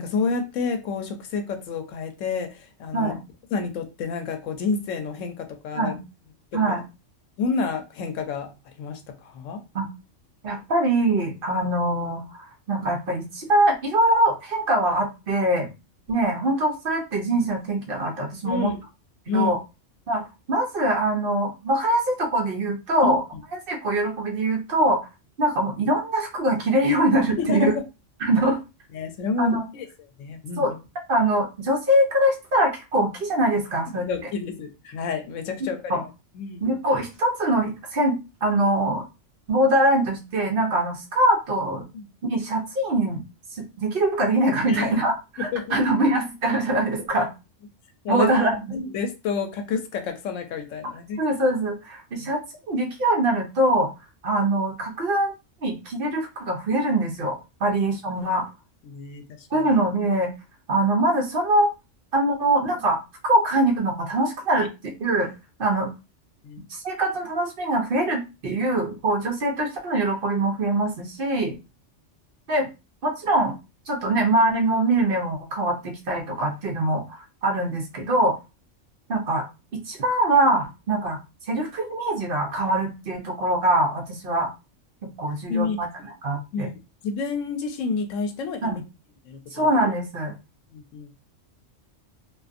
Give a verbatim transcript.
そうやってこう食生活を変えて、あの、はい。さんにとってなんかこう人生の変化とか、なんかはい。よく、はい。どんな変化がありましたか？あ、やっぱり、あの、なんかやっぱり一番いろいろ変化はあって、ね、本当それって人生の転機だなって私も思ったんうん。ですけうん。ど、まあ、まず、あの、わかりやすいところで言うと、うん。わかりやすいこう喜びで言うと、なんかもういろんな服が着れるようになるっていう、あの、ね、それも大あの、きいですよね。うん。そう、なんかあの、女性からしたら結構大きいじゃないですか、それっ大きて。いです。はい。めちゃくちゃわかります。うん。で、こう、一つの線、あの、ボーダーラインとして、なんかあの、スカートにシャツインすできるかできないかみたいな、あの、目安ってあるじゃないですか。もうなんか、ボーダーライン。ベストを隠すか隠さないかみたいなね。そうです、そうです。でシャツインできるようになると、あの、格段に着れる服が増えるんですよ。バリエーションが。ね、確かに。増えるので、あの、まずその、あの、なんか、服を買いに行くのが楽しくなるっていう、あの、ね。生活の楽しみが増えるっていう、こう、女性としての喜びも増えますし、で、もちろん、ちょっとね、周りも見る目も変わってきたりとかっていうのもあるんですけど、なんか、一番は、なんか、セルフイメージが変わるっていうところが、私は結構重要なんじゃないかなって。うん、自分自身に対してのイメージはい、みたいなことです。そうなんです。うんうん。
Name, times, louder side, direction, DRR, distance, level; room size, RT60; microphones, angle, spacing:
voice 1, 0.0-3.1 3.5-6.0 6.7-6.8 7.4-8.5 8.8-9.6 18.4-18.8 19.3-19.5 23.0-23.4 27.4-27.8 28.9-29.8 30.2-30.8 33.0-33.1 34.0-36.1 36.3-36.7 41.9-42.1 44.7-45.0 45.4-45.8 48.0-48.3 48.7-51.2 52.2-52.3 58.8-59.7 64.6-64.7 66.4-66.6 85.5-86.1 86.5-88.8 89.2-89.7 90.7-91.1, left 5 dB, 90° left, 7 dB, 1.0 m, -29 dB
voice 2, 10.4-15.7 16.1-18.7 19.3-19.6 20.1-23.2 23.7-25.0 25.4-27.7 28.2-28.6 29.4-29.6 30.6-30.7 31.1-34.1 35.9-36.0 36.6-39.0 39.5-41.9 42.3-43.2 43.5-47.3 48.1-48.6 51.2-52.4 52.7-53.9 54.2-55.3 55.6-57.3 57.6-58.5 59.5-60.3 60.7-61.7 62.1-63.0 63.2-65.3 65.6-65.9 66.7-71.5 72.5-72.7 73.0-73.5 73.9-78.4 79.1-81.2 81.5-84.5 85.2-85.9 86.2-86.7 88.6-88.8 89.5-90.3, right 1 dB, 55° right, 2 dB, 0.7 m, -23 dB
2.5 x 2.4 x 2.5 m, 0.27 s
omnidirectional pair, 1.3 m